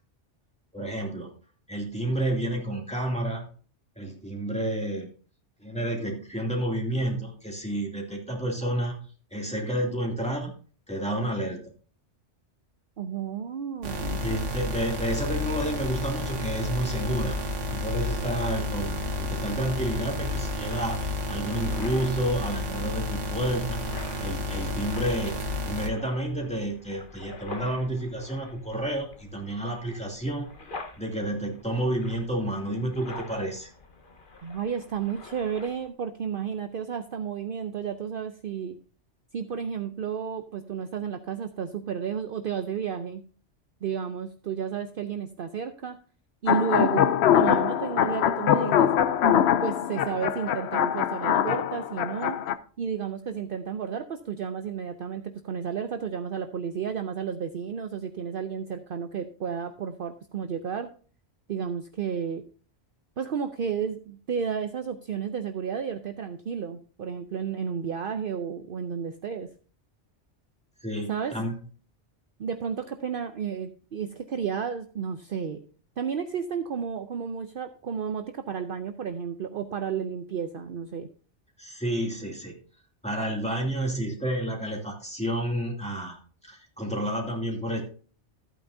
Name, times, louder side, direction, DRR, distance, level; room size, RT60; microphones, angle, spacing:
voice 1, 0.7-1.3 1.7-3.4 4.0-5.1 5.6-9.0 9.3-10.5 10.9-11.6 14.2-17.4 17.7-23.9 24.2-25.3 25.6-30.5 31.0-33.7 70.8-71.5 81.6-82.5 83.0-86.2 86.4-87.8, right 1 dB, 5° left, 0 dB, 2.5 m, -30 dB
voice 2, 13.0-14.2 34.4-38.8 39.3-43.2 43.8-46.0 46.4-48.9 49.6-52.4 52.8-60.9 61.5-62.4 63.2-69.5 71.1-71.3 72.4-75.6 76.0-81.1, right 7 dB, 55° right, 8 dB, 0.8 m, -32 dB
sound 1, 13.8-25.9, left 1 dB, 90° right, 1.6 m, -31 dB
sound 2, 19.8-35.9, left 3 dB, 45° left, 1.4 m, -46 dB
sound 3, 46.5-52.5, left 9 dB, 65° left, 0.9 m, -23 dB
14.0 x 9.0 x 2.7 m, 0.41 s
omnidirectional pair, 1.2 m